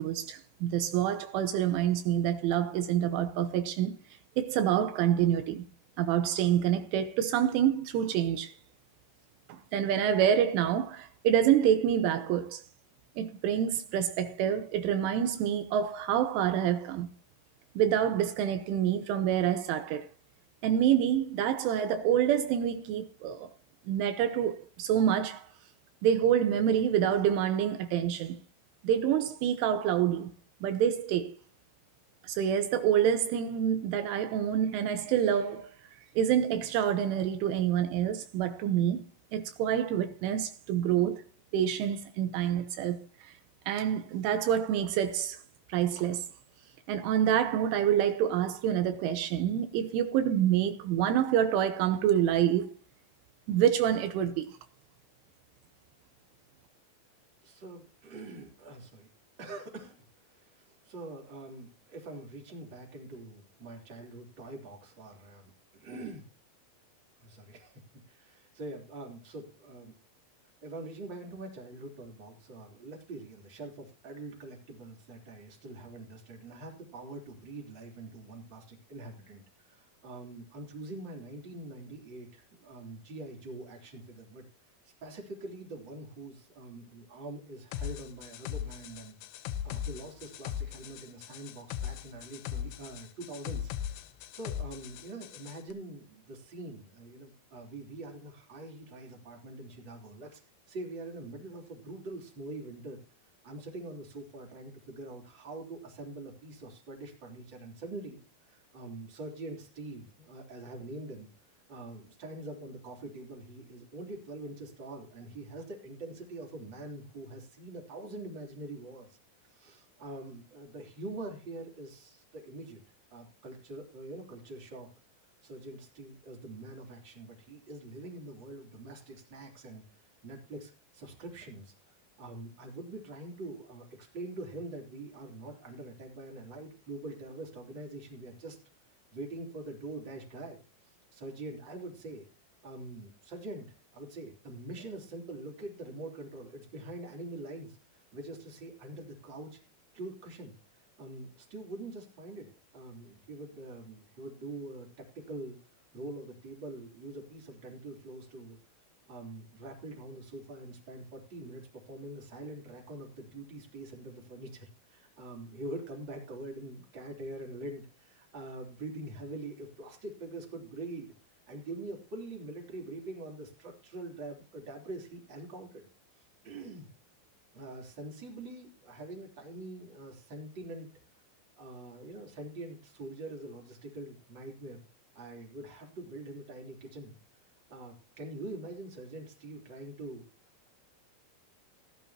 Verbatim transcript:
used. This watch also reminds me that love isn't about perfection, it's about continuity, about staying connected to something through change. And when I wear it now, it doesn't take me backwards. It brings perspective, it reminds me of how far I have come without disconnecting me from where I started. And maybe that's why the oldest thing we keep uh, matter to so much. They hold memory without demanding attention. They don't speak out loudly, but they stay. So yes, the oldest thing that I own and I still love isn't extraordinary to anyone else, but to me, it's quite witness to growth, patience, and time itself. And that's what makes it priceless. And on that note, I would like to ask you another question. If you could make one of your toy come to life, which one it would be? So, uh, sorry. So, um, if I'm reaching back into my childhood toy box for, um, sorry. so yeah, um, so um, if I'm reaching back into my childhood toy box, uh, let's be real, the shelf of adult collectibles that I still haven't dusted, and I have the power to breathe life into one plastic inhabitant. Um, I'm choosing my nineteen ninety-eight um, G I. Joe action figure, but specifically the one whose um, arm is held on by a rubber band and uh, who lost his plastic helmet in a sandbox back in early twenty, uh, two thousands. So, um, you know, imagine the scene. Uh, you know, uh, we, we are in a high-rise apartment in Chicago. Let's say we are in the middle of a brutal snowy winter. I'm sitting on the sofa trying to figure out how to assemble a piece of Swedish furniture, and suddenly, um, Sergeant Steve, uh, as I have named him, uh, stands up on the coffee table. He is only twelve inches tall, and he has the intensity of a man who has seen a thousand imaginary wars. Um, uh, the humor here is the immediate uh, culture, uh, you know, culture shock. Sergeant Steve is the man of action, but he is living in the world of domestic snacks and Netflix subscriptions. Um, I would be trying to uh, explain to him that we are not under attack by an allied global terrorist organization. We are just waiting for the DoorDash guy. Sergeant, I would say, um, Sergeant, I would say the mission is simple. Locate the remote control. It's behind enemy lines, which is to say, under the couch cu- cushion. Um, Stu wouldn't just find it. Um, he would um, he would do a tactical roll of the table, use a piece of dental floss to um, rappel down the sofa, and spend forty minutes performing a silent recon of the duty space under the furniture. Um, he would come back covered in cat hair and lint, uh, breathing heavily. If plastic figures could breathe, and give me a fully military briefing on the structural dab- uh, debris he encountered. Uh, sensibly, having a tiny uh, sentient uh, you know sentient soldier is a logistical nightmare. I would have to build him a tiny kitchen. Uh, can you imagine Sergeant Steve trying to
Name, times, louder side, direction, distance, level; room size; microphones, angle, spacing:
voice 1, 0.0-4.0 4.4-5.7 6.0-8.5 9.5-12.6 13.2-17.1 17.8-20.1 20.6-23.5 23.9-25.5 26.0-28.4 28.8-30.3 30.6-31.4 32.2-35.7 36.2-39.0 39.3-41.2 41.5-43.3 43.7-45.4 45.7-46.3 46.9-52.8 53.5-54.6, right 10 dB, 80° right, 3.3 m, -27 dB
voice 2, 57.4-59.1 59.4-66.2 67.2-67.8 68.1-69.9 70.6-84.4 85.0-89.2 89.6-93.7 94.3-100.4 100.7-103.0 103.4-111.3 111.7-119.2 119.5-122.8 123.1-124.9 125.4-131.7 132.2-138.6 139.1-142.2 142.6-149.6 149.9-150.5 151.0-152.5 152.7-154.9 155.1-155.6 155.9-158.6 159.1-171.1 171.5-175.9 176.4-176.9 177.5-180.9 181.6-184.8 185.1-187.1 187.7-190.2, right 2 dB, 25° right, 3.2 m, -44 dB
sound 1, 87.7-95.6, left 10 dB, 85° left, 3.2 m, -39 dB
17.0 x 11.0 x 2.9 m
omnidirectional pair, 5.6 m